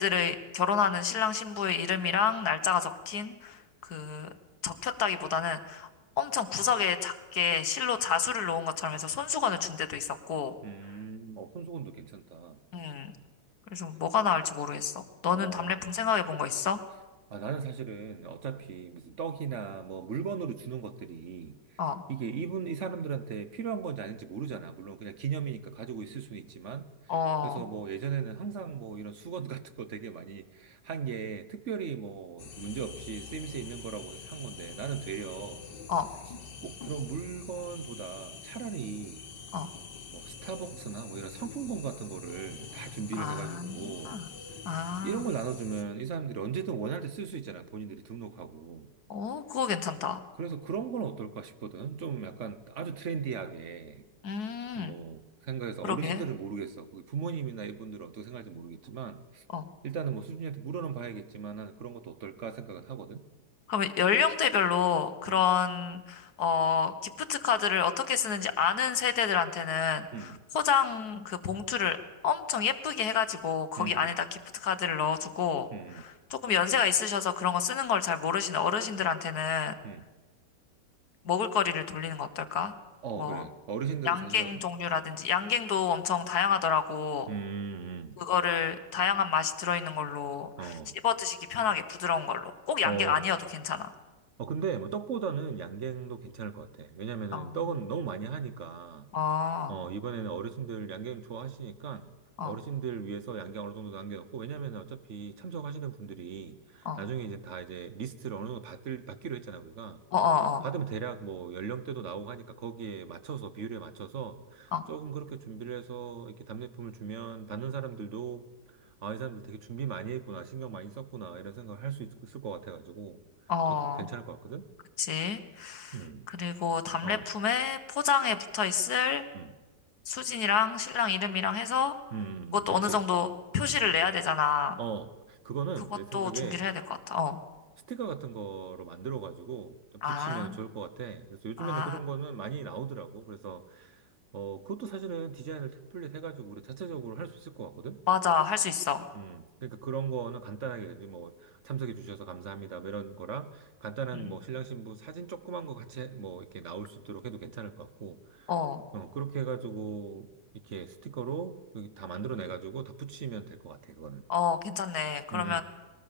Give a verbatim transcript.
들의 결혼하는 신랑 신부의 이름이랑 날짜가 적힌 그 적혔다기보다는 엄청 구석에 작게 실로 자수를 놓은 것처럼 해서 손수건을 준 데도 있었고. 음, 어, 손수건도 괜찮다. 음, 그래서 뭐가 나을지 모르겠어. 너는 어, 답례품 생각해 본 거 있어? 아, 나는 사실은 어차피 무슨 떡이나 뭐 물건으로 주는 것들이 어, 이게 이분, 이 사람들한테 필요한 건지 아닌지 모르잖아. 물론 그냥 기념이니까 가지고 있을 수는 있지만. 그래서 어, 뭐 예전에는 항상 뭐 이런 수건 같은 거 되게 많이 한 게 특별히 뭐 문제 없이 쓰임새 있는 거라고 해서 한 건데 나는 되려 어, 뭐 그런 물건보다 차라리 어. 뭐 스타벅스나 뭐 이런 상품권 같은 거를 다 준비를 아, 해가지고 이런 걸 아, 나눠주면 이 사람들이 언제든 원할 때 쓸 수 있잖아. 본인들이 등록하고. 어, 그거 괜찮다. 그래서 그런 건 어떨까 싶거든. 좀 약간 아주 트렌디하게 음, 뭐 생각해서 그러게. 어르신들은 모르겠어. 그 부모님이나 이분들은 어떻게 생각할지 모르겠지만 어. 일단은 뭐 수진이한테 물어는 봐야겠지만 나는 그런 것도 어떨까 생각을 하거든. 그러면 연령대별로 그런 어, 기프트 카드를 어떻게 쓰는지 아는 세대들한테는 음, 포장 그 봉투를 엄청 예쁘게 해가지고 거기 음, 안에다 기프트 카드를 넣어주고 음, 조금 연세가 있으셔서 그런 거 쓰는 걸 잘 모르시는 어르신들한테는 음. 먹을거리를 돌리는 거 어떨까? 어, 그래. 뭐 어르신들은 사실, 양갱 종류라든지 양갱도 엄청 음, 다양하더라고. 음, 그거를 다양한 맛이 들어있는 걸로 어, 씹어 드시기 편하게 부드러운 걸로. 꼭 양갱 어, 아니어도 괜찮아. 어, 근데 뭐 떡보다는 양갱도 괜찮을 것 같아. 왜냐면은 어, 떡은 너무 많이 하니까, 어, 어, 이번에는 어르신들 양갱 좋아하시니까 어, 어르신들 위해서 양갱 어느 정도 남겨놓고, 왜냐면은 어차피 참석하시는 분들이 어, 나중에 이제 다 이제 리스트를 어느 정도 받을, 받기로 했잖아, 우리가. 어, 어, 받으면 대략 뭐 연령대도 나오고 하니까 거기에 맞춰서, 비율에 맞춰서 어, 어, 조금 그렇게 준비를 해서 이렇게 답례품을 주면 받는 사람들도 아, 이 사람들 되게 준비 많이 했구나, 신경 많이 썼구나, 이런 생각을 할 수 있을 것 같아가지고 그것도 괜찮을 어, 것 같거든? 그치. 음, 그리고 어, 답례품에 포장에 붙어 있을 음, 수진이랑 신랑 이름이랑 해서 음, 그것도 어느 맞지? 정도 표시를 내야 되잖아. 어, 그거는 내 그것도 준비를 생각에 해야 될 것 같아. 어. 스티커 같은 거로 만들어가지고 좀 붙이면 아, 좋을 것 같아. 그래서 요즘에는 그런 아, 거는 많이 나오더라고. 그래서 어, 그것도 사실은 디자인을 템플릿 해가지고 우리 자체적으로 할 수 있을 것 같거든? 맞아. 할 수 있어. 음, 그러니까 그런 거는 간단하게 뭐 참석해 주셔서 감사합니다 뭐 이런 거랑 간단한 뭐 음. 신랑 신부 사진 조그만 거 같이 뭐 이렇게 나올 수 있도록 해도 괜찮을 것 같고 어. 어, 그렇게 해가지고 이렇게 스티커로 여기 다 만들어내 가지고 다 붙이면 될 것 같아 그거는. 어, 괜찮네. 음, 그러면 음.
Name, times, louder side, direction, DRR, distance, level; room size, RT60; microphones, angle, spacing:
voice 1, 0.0-4.3 4.6-5.9 6.2-10.6 12.7-13.1 13.7-14.9 15.2-16.8 21.8-22.0 27.1-27.6 35.9-36.1 39.5-39.7 43.2-44.3 44.7-45.2 49.1-50.2 54.2-54.9 55.8-56.2 59.5-59.7 63.7-72.0 72.2-74.3 74.5-75.7 76.3-79.8 81.3-82.7 83.2-83.4 84.1-87.3 88.2-90.7 91.0-93.9 97.3-97.6 99.1-99.8 102.4-102.5 106.9-107.0 110.1-110.6 114.7-114.9 123.5-124.1 125.0-126.0 126.3-129.2 130.1-132.0 132.7-134.8 136.1-136.7 137.1-137.4 140.0-140.6 141.6-142.0 148.1-149.1 158.5-158.8 164.3-165.6, left 7 dB, 65° left, 11 dB, 1.7 m, -29 dB
voice 2, 10.6-12.6 15.3-15.8 17.3-21.6 22.1-27.1 27.4-35.6 36.6-39.2 40.1-44.2 45.0-48.9 49.5-49.7 50.3-54.1 54.7-59.4 59.8-63.2 65.3-65.4 70.1-70.4 73.8-74.2 75.7-76.0 79.8-80.1 83.0-84.6 87.3-88.2 90.6-90.9 92.8-93.2 94.4-99.1 99.7-102.1 102.4-110.0 110.6-118.4 118.8-123.2 123.7-124.6 125.9-126.3 127.0-127.2 129.3-129.5 132.1-133.0 134.8-136.7 137.9-139.8 140.0-144.0 144.3-148.0 149.1-158.5 158.9-160.3 160.6-164.2 165.3-165.6, right 7 dB, 50° right, 13 dB, 1.3 m, -38 dB
sound 1, 32.4-45.8, left 5 dB, 85° left, 2.2 m, -45 dB
22.5 x 19.0 x 6.9 m, 1.2 s
omnidirectional pair, 1.9 m